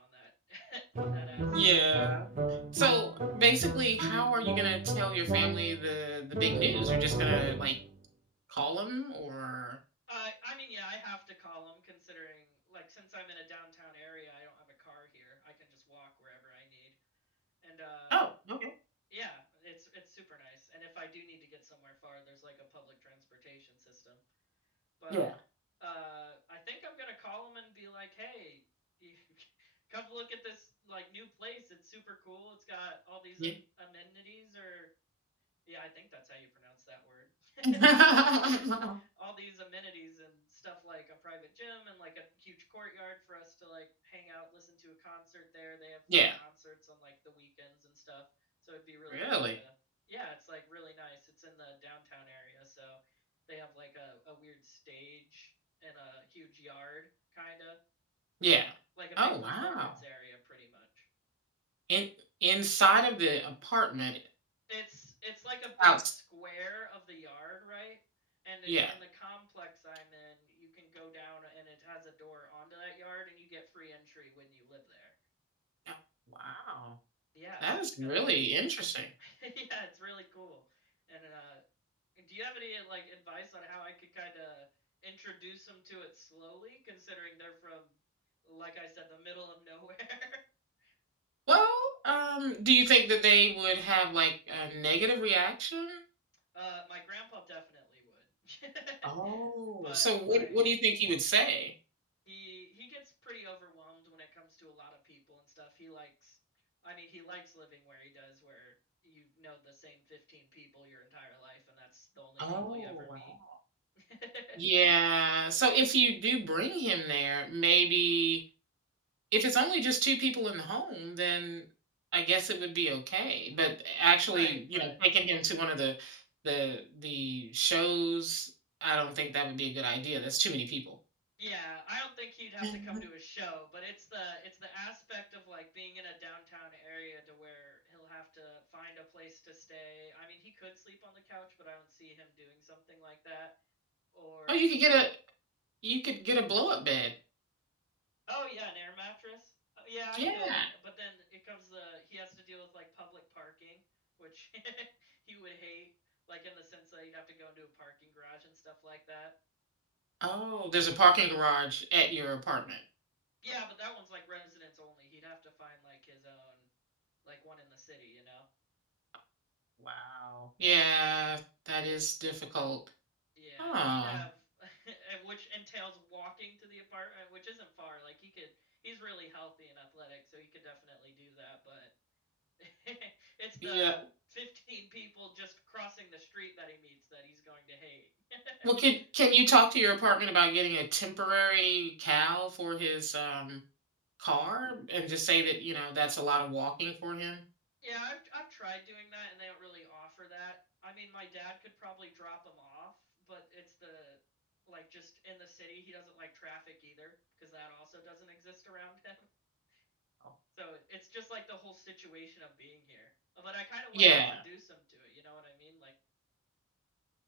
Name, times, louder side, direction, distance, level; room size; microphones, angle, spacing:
voice 1, 0.0-1.8 10.1-16.9 17.6-18.3 19.1-24.2 25.0-25.3 25.8-28.6 29.0-34.9 35.7-37.7 38.4-48.2 48.6-49.7 50.1-53.0 53.5-55.5 55.8-57.8 59.0-61.1 64.7-68.0 68.4-75.1 77.3-78.6 79.2-81.6 82.2-84.6 85.0-87.9 88.4-90.4 90.8-90.9 96.5-99.5 99.8-100.6 102.3-106.4 106.8-108.7 109.0-113.3 113.9-114.9 124.3-125.0 131.4-143.5 144.1-144.6 144.9-145.0 148.3-153.8 154.2-155.9 156.3-159.3 163.4-166.7 167.2-168.4 173.4-181.9 182.6-184.0 184.3-188.7 197.8-200.6 200.8-202.9 203.3-204.2 204.7-207.1 207.4-209.1 209.7-209.8 210.6-213.1 213.3-214.2 214.4-215.9, right 1 dB, 50° left, 2.5 m, -49 dB
sound 1, 0.9-5.9 6.3-7.9, right 3 dB, 35° right, 0.4 m, -34 dB
voice 2, 1.5-2.3 2.7-7.8 8.5-9.8 18.1-18.7 25.1-25.3 33.4-33.5 37.6-38.9 46.1-46.4 49.1-49.6 58.4-58.7 59.2-59.9 61.9-62.1 62.4-64.2 65.8-65.9 68.7-68.9 75.9-76.0 76.4-76.9 77.6-79.1 91.5-96.0 99.0-101.7 112.4-113.5 114.6-118.4 119.3-121.6 122.1-128.5 128.8-130.9 132.6-132.7 144.5-145.1 145.8-147.1 150.2-150.7 160.2-162.8 169.9-171.4 171.7-172.8 173.6-174.2 183.6-183.9 188.6-193.6 194.2-197.4 213.9-214.4, right 4 dB, 65° right, 0.8 m, -29 dB
6.6 x 2.2 x 2.8 m
head